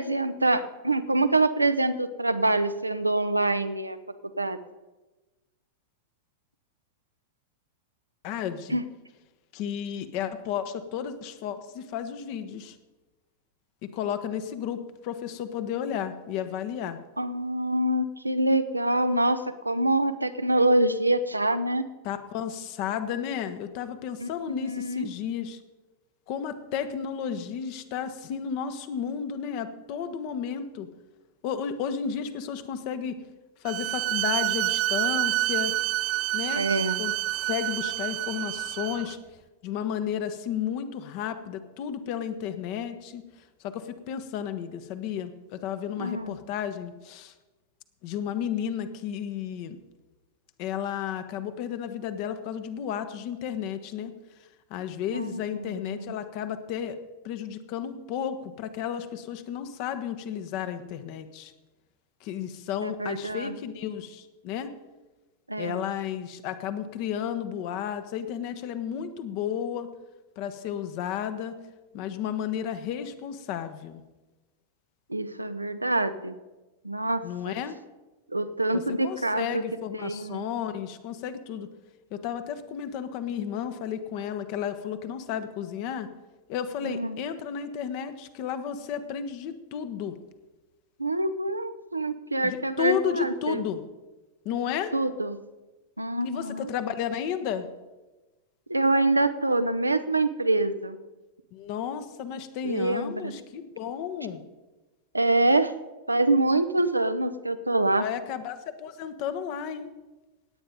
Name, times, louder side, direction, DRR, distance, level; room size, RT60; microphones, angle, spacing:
voice 1, 0.0-4.0 4.4-4.6 8.7-8.8 17.2-21.8 24.2-25.1 36.6-37.0 46.0-46.4 55.1-56.0 62.8-63.6 65.5-65.8 75.1-76.3 76.8-77.6 78.3-79.6 80.0-80.5 86.8-87.2 91.0-93.6 94.9-95.4 96.0-96.7 98.7-101.0 102.6-103.3 105.1-105.7 106.1-108.1, right 2 dB, 85° right, 10 dB, 0.7 m, -25 dB
voice 2, 8.2-8.8 9.5-12.8 13.8-17.0 22.0-25.6 26.3-30.9 31.4-33.2 33.6-35.7 36.3-36.6 37.0-37.1 37.5-39.2 39.6-43.2 43.6-47.3 48.0-49.8 50.6-54.1 54.7-57.0 57.2-61.5 62.2-64.7 65.6-69.9 70.4-71.6 71.9-74.0 77.2-77.8 78.7-81.7 82.1-86.1 86.5-90.2 92.4-93.8 94.4-94.9 96.2-97.7 101.5-104.4 108.0-109.9, left 8 dB, 45° left, 10 dB, 1.1 m, -33 dB
Bowed string instrument, 33.6-39.1, right 18 dB, 40° right, 0.4 m, -28 dB
17.5 x 9.0 x 5.3 m, 1.1 s
figure-of-eight pair, 90°, 0 cm